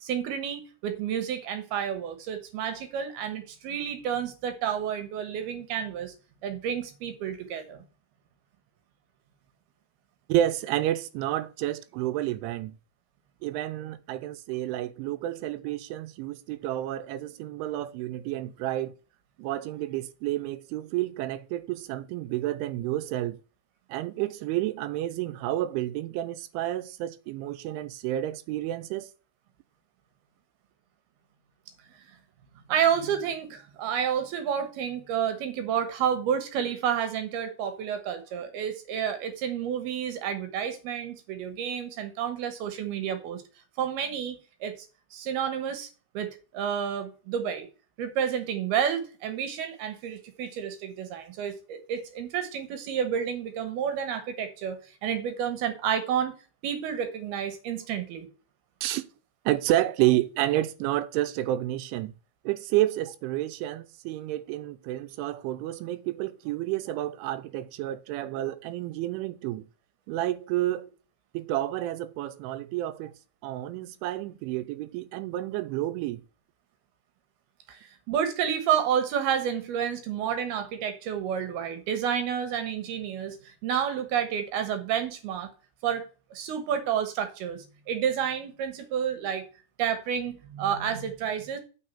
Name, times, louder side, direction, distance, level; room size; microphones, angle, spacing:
voice 1, 0.0-6.1 6.4-7.8 32.7-43.4 43.8-45.9 46.1-47.7 48.0-56.3 56.6-58.3 77.7-85.5 85.8-86.0 86.3-89.4 89.8-91.6, right 8 dB, 70° right, 2.6 m, -30 dB
voice 2, 10.3-12.8 13.4-19.0 19.4-23.4 23.9-29.1 58.8-59.1 59.5-62.1 62.5-69.7 70.1-70.9 71.3-73.1 73.4-76.2, right 14 dB, 90° right, 3.1 m, -30 dB
7.2 x 5.8 x 7.0 m
omnidirectional pair, 5.5 m